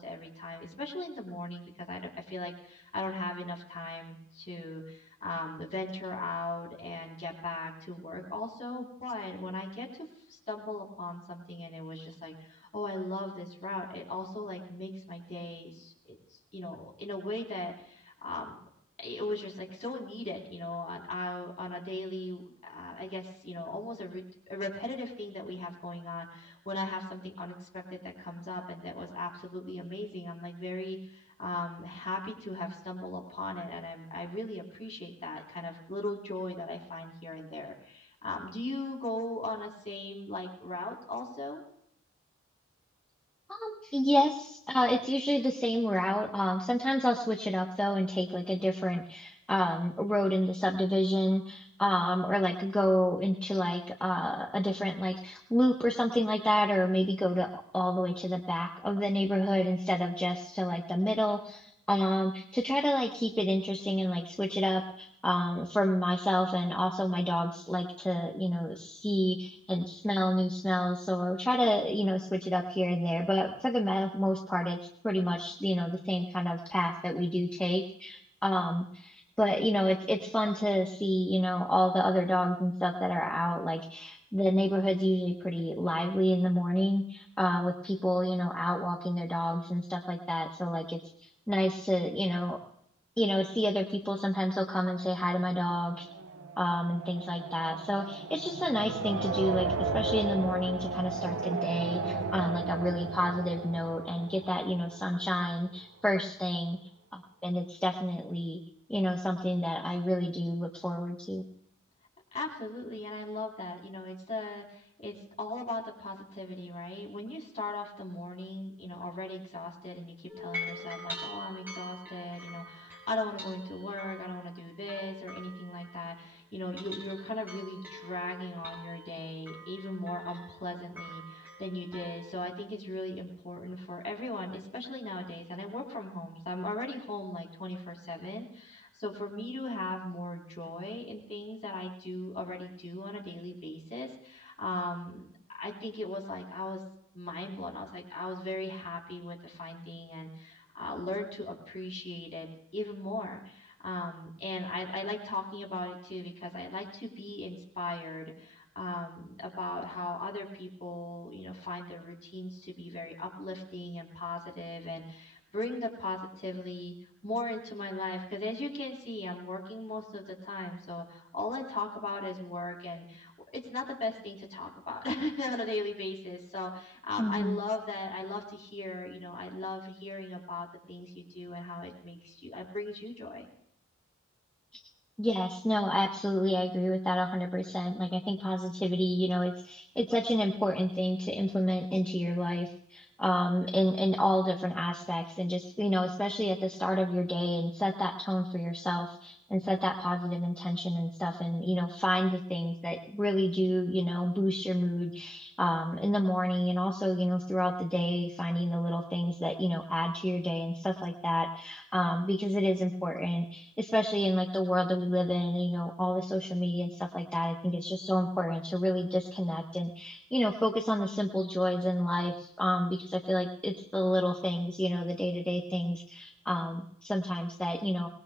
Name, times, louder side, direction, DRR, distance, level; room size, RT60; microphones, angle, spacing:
voice 1, 0.0-9.9 10.3-16.2 16.5-18.6 19.0-41.6 112.3-145.3 145.6-146.8 147.1-166.9 167.2-183.5, left 2 dB, 35° left, -2 dB, 3.5 m, -38 dB
voice 2, 43.5-74.8 75.0-91.0 91.5-92.6 93.2-96.1 96.6-106.8 107.1-108.6 108.9-111.4 177.2-177.6 185.2-228.1, equal, 5° left, -1 dB, 1.0 m, -29 dB
sound 1, 94.6-105.5, right 4 dB, 80° right, 0.7 m, -35 dB
sound 2, 120.3-126.2 126.6-132.3, left 1 dB, 10° right, 6.2 m, -45 dB
25.0 x 21.0 x 2.3 m, 0.69 s
head